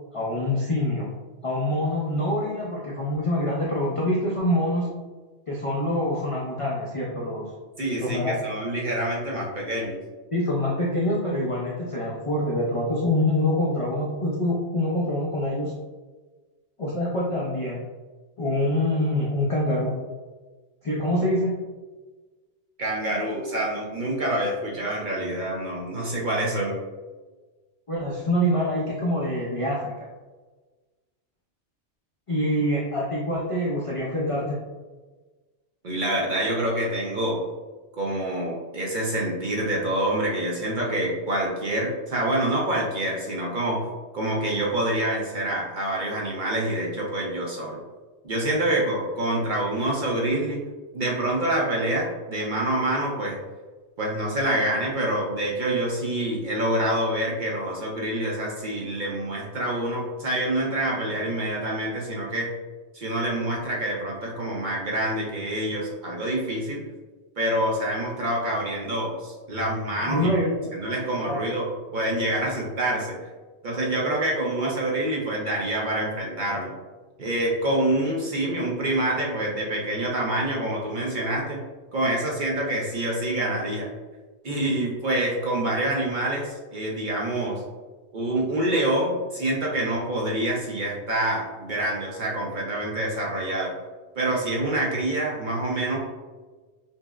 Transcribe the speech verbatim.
a un simio, a un mono, no gorila porque son mucho más grandes, pero tú has visto esos monos que son los orangutanes, ¿cierto? Los, Sí, los sí, que grandes. son ligeramente más pequeños. Sí, son más pequeños, pero igualmente se ven fuertes. De pronto es un uno contra uno, uno uno contra uno con ellos. ¿O sabes cuál también? Un, un cangarú. Sí, ¿cómo se dice? Kangaroo, o sea, no- nunca lo había escuchado en realidad, no, no sé cuáles son. Bueno, es un animal ahí que es como de, de África. ¿Y a ti cuál te gustaría enfrentarte? Y la verdad yo creo que tengo como ese sentir de todo hombre que yo siento que cualquier, o sea, bueno, no cualquier, sino como, como que yo podría vencer a, a varios animales y de hecho pues yo solo. Yo siento que co- contra un oso grizzly, de pronto la pelea de mano a mano pues, pues no se la gane, pero de hecho yo sí he logrado ver que los osos grizzly, o sea, si le muestra a uno, o sea, ellos no entran a pelear inmediatamente, sino que si uno les muestra que de pronto es como más grande que ellos, algo difícil, pero se ha demostrado que abriendo las manos y No, haciéndoles como ruido pueden llegar a asustarse. Entonces yo creo que con un oso grizzly pues daría para enfrentarlo. Eh, con un simio, un primate pues de pequeño tamaño, como tú mencionaste, con eso siento que sí o sí ganaría. Y pues con varios animales, eh, digamos, un, un león siento que no podría si ya está grande, o sea, completamente desarrollado. Pero si es una cría, más o menos,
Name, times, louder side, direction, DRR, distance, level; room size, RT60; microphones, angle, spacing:
voice 1, 0.1-1.1 1.4-4.9 5.5-7.4 8.0-8.4 10.3-15.7 16.8-17.8 18.4-20.0 20.8-21.5 27.9-29.9 32.3-34.6 70.1-70.7 71.3-71.4, left 1 dB, 50° left, -5 dB, 0.4 m, -25 dB
voice 2, 7.8-10.0 22.8-26.8 35.8-37.4 37.9-43.9 44.1-47.8 48.2-50.6 50.9-53.4 54.0-62.5 62.9-66.9 67.4-70.3 70.7-73.2 73.6-76.7 77.2-81.6 81.9-83.9 84.4-87.6 88.1-93.7 94.2-96.0, right 1 dB, 50° right, -3 dB, 0.6 m, -26 dB
5.4 x 2.0 x 2.3 m, 1.3 s
omnidirectional pair, 1.2 m